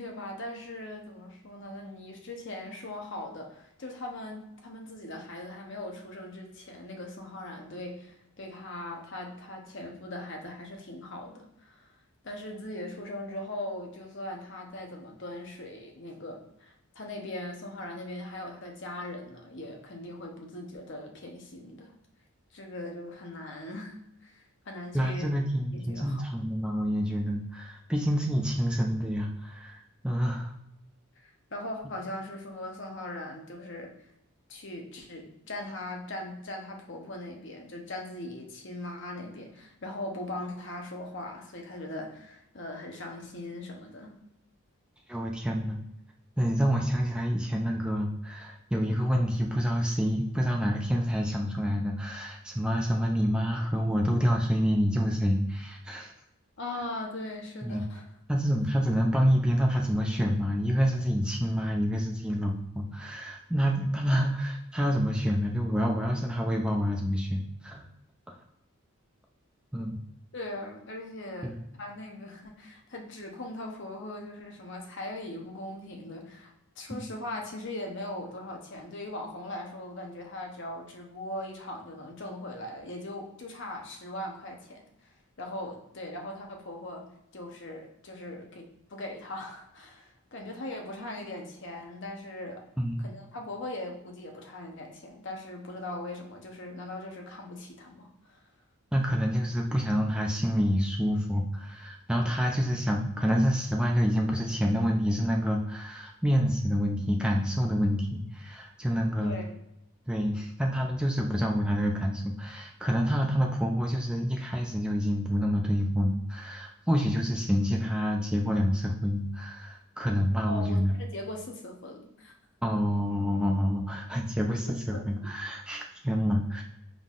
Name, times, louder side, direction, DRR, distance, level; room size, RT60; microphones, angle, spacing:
voice 1, 0.0-11.9 12.2-21.9 22.5-23.9 24.2-25.3 25.7-26.2 31.2-33.9 34.5-44.1 56.6-58.1 70.3-71.5 71.8-84.9 85.4-87.1 87.3-92.6 93.0-98.4 109.2-109.6 120.5-122.3 124.9-125.0, left 1 dB, 55° left, 2 dB, 0.8 m, -40 dB
voice 2, 24.9-30.5 45.1-45.8 46.4-56.1 57.6-57.8 58.3-67.8 68.3-68.4 69.7-70.0 71.4-71.5 76.9-77.0 92.8-93.0 98.9-109.3 110.1-120.9 122.6-126.6, equal, 5° right, 1 dB, 0.3 m, -27 dB
5.4 x 3.7 x 2.4 m, 0.84 s
head